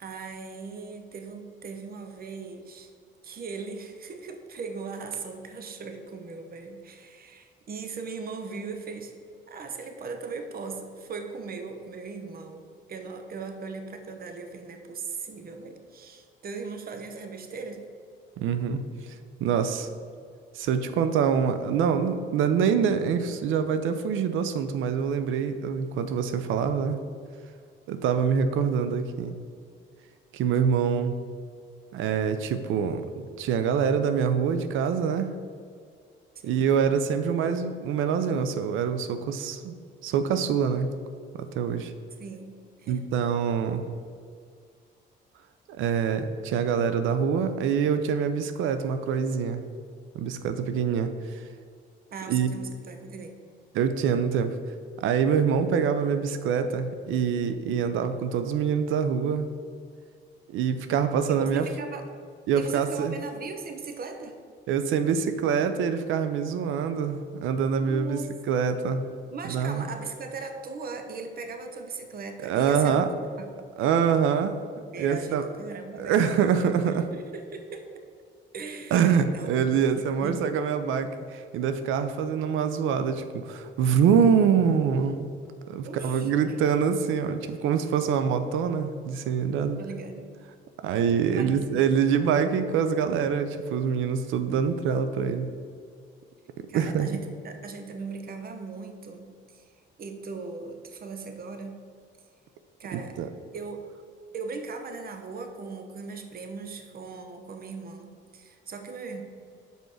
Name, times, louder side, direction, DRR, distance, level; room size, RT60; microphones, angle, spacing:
voice 1, 0.0-2.9 3.2-9.1 9.5-17.8 36.3-36.6 42.2-42.5 42.8-43.0 52.1-53.3 61.3-62.1 62.5-64.4 67.8-68.8 69.3-73.1 73.4-73.5 74.9-76.6 76.9-78.0 78.5-79.6 80.2-80.4 85.8-86.3 86.6-86.9 89.8-90.3 91.3-91.9 96.7-99.7 100.0-101.8 102.8-103.2 103.5-103.8 104.3-109.2, right 4 dB, 50° right, 6 dB, 0.9 m, -39 dB
voice 2, 18.4-18.8 19.4-19.9 20.5-27.0 27.9-29.4 30.3-31.1 31.9-33.1 33.4-35.3 36.4-39.7 40.0-40.9 41.3-41.9 42.9-43.9 45.7-49.6 50.1-51.4 52.3-52.5 53.7-54.6 55.0-59.5 60.5-61.7 62.5-63.2 64.7-69.0 69.5-69.9 72.4-73.1 73.8-75.4 76.0-77.1 78.9-85.2 85.7-89.8 90.8-95.5 96.7-97.2 102.9-103.3, right 7 dB, 85° right, 9 dB, 0.5 m, -25 dB
5.5 x 4.4 x 6.3 m, 2.1 s
cardioid pair, 90°, 20 cm